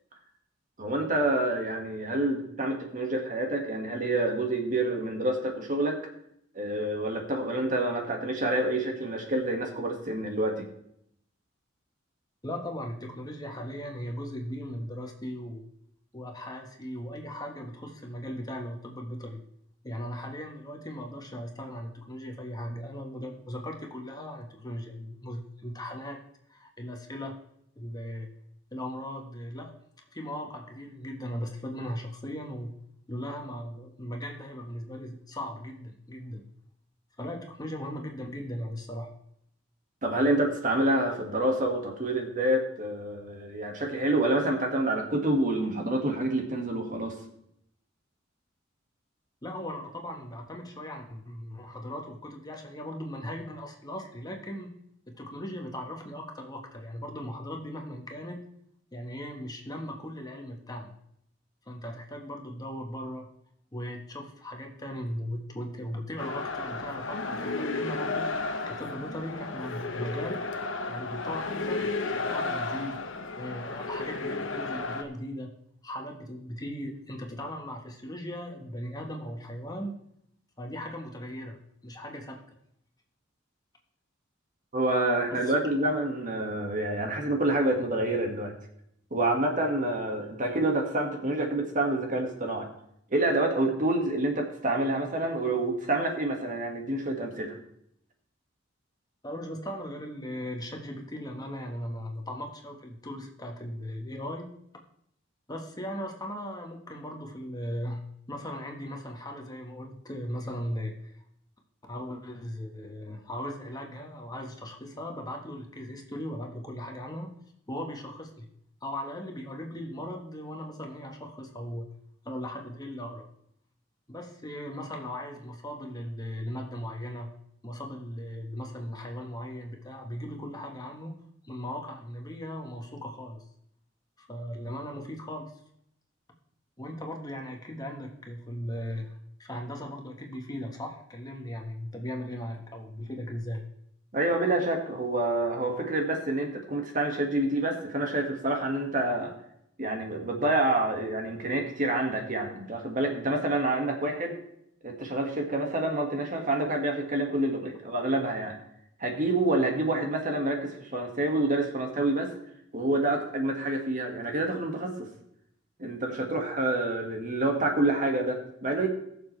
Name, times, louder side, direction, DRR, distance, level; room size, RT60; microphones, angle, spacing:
voice 1, 0.8-6.0 6.6-10.7 40.0-47.2 84.7-88.5 89.1-92.7 93.1-97.6 144.1-149.3 149.8-154.4 154.8-158.6 159.0-162.3 162.7-165.1 165.8-168.9, right 1 dB, 45° right, 2 dB, 1.9 m, -28 dB
voice 2, 12.4-15.6 16.1-19.4 19.8-26.2 26.5-27.4 27.8-28.3 28.7-29.7 30.1-32.7 33.1-36.4 37.2-39.1 49.4-54.7 55.1-58.4 58.9-60.9 61.7-63.3 63.7-68.3 68.7-70.4 70.9-73.0 73.4-75.5 75.8-80.0 80.6-82.4 85.3-85.5 99.2-104.5 105.5-108.0 108.3-111.2 111.9-117.3 117.7-118.5 118.8-121.9 122.2-123.3 124.1-127.3 127.6-131.1 131.4-133.4 134.2-135.5 136.8-143.6, equal, 20° left, 2 dB, 1.4 m, -38 dB
sound 1, 66.2-75.0, left 3 dB, 90° left, 1.1 m, -33 dB
20.5 x 6.9 x 3.3 m, 0.72 s
head